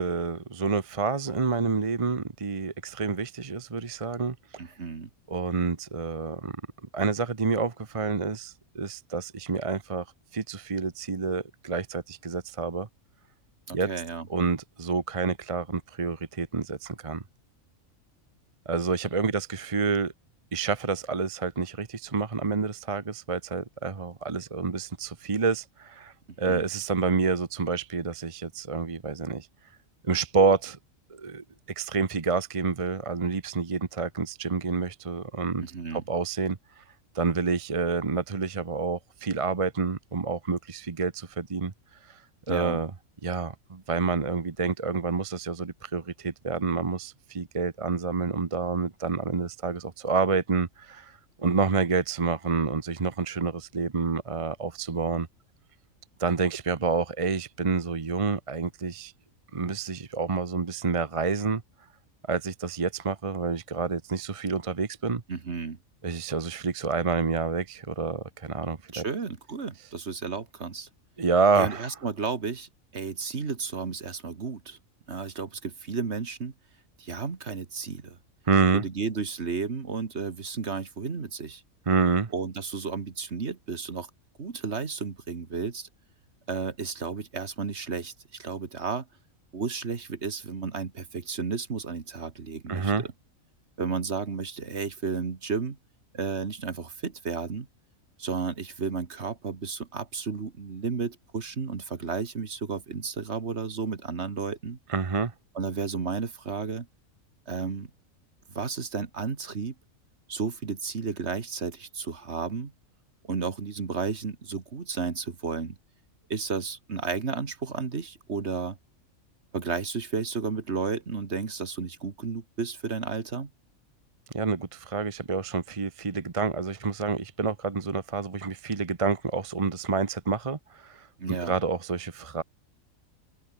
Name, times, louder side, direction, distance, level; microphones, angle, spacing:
voice 1, 0.0-4.4 4.6-4.7 5.3-6.6 6.9-10.0 10.3-12.9 13.7-13.9 14.3-17.2 18.7-20.1 20.5-29.5 30.0-30.8 31.1-31.4 31.8-35.6 35.9-36.8 37.1-41.7 42.1-42.2 42.5-42.9 43.2-55.3 56.2-59.1 59.5-61.6 62.3-65.2 66.0-69.0 71.2-71.9 78.5-78.8 81.9-82.3 92.7-93.0 104.9-105.3 124.3-132.4, right 4 dB, 30° right, 0.9 m, -28 dB
voice 2, 4.6-5.1 13.7-14.3 26.4-26.7 35.6-36.0 42.5-42.8 65.3-65.8 68.9-70.9 71.5-74.8 75.1-76.5 77.0-78.2 78.7-81.6 82.3-84.1 84.4-85.9 86.5-88.1 88.4-89.1 89.5-93.1 93.8-95.8 96.1-97.7 98.2-104.8 105.6-106.9 107.5-107.9 108.5-109.7 110.3-112.7 113.2-115.8 116.3-118.8 119.5-123.5 131.2-131.6, right 5 dB, 55° right, 2.0 m, -33 dB
omnidirectional pair, 1.4 m